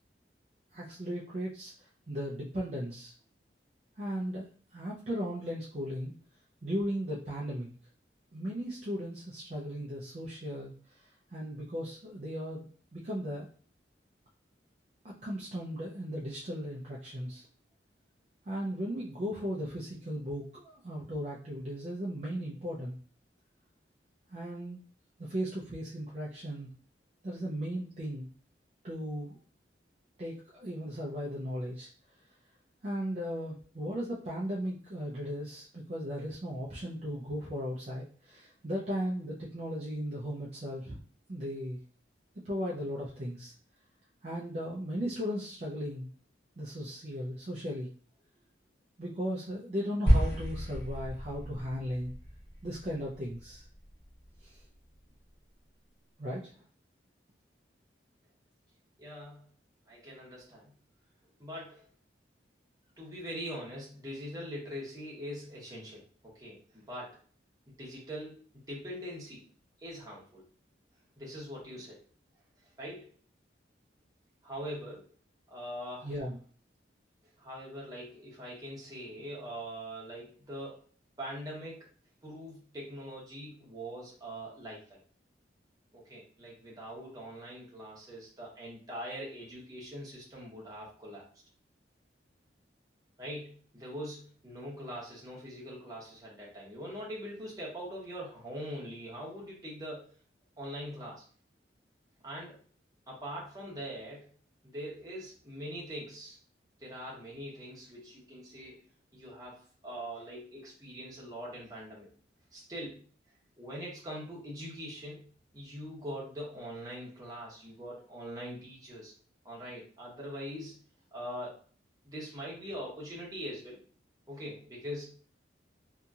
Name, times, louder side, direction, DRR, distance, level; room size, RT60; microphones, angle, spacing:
voice 1, 0.7-1.7 2.1-3.1 4.0-4.5 4.7-6.1 6.6-7.7 8.3-10.7 11.3-13.5 15.0-17.4 18.5-23.0 24.3-24.8 25.2-26.7 27.2-28.3 28.8-29.4 30.2-31.9 32.8-41.0 41.3-41.8 42.4-43.5 44.2-46.1 46.6-47.9 49.0-52.1 52.6-53.6 54.4-54.6 56.2-56.5 76.0-76.4, equal, 35° right, -5 dB, 0.4 m, -36 dB
sound 1, 50.1-54.4, equal, 60° left, 1.1 m, -31 dB
voice 2, 59.0-59.5 59.9-60.7 61.4-61.9 63.0-67.2 67.7-69.4 69.8-70.4 71.2-72.0 72.8-73.1 74.4-75.1 75.5-76.1 77.4-80.8 81.2-81.8 82.2-85.0 85.9-91.3 93.2-100.2 100.6-101.3 102.2-102.6 103.1-104.3 104.6-106.4 106.8-108.8 109.1-112.1 112.5-113.0 113.6-119.1 119.4-120.8 121.1-121.6 122.0-123.8 124.3-125.0, equal, 20° right, -5 dB, 0.9 m, -42 dB
2.8 x 2.7 x 2.4 m, 0.42 s
head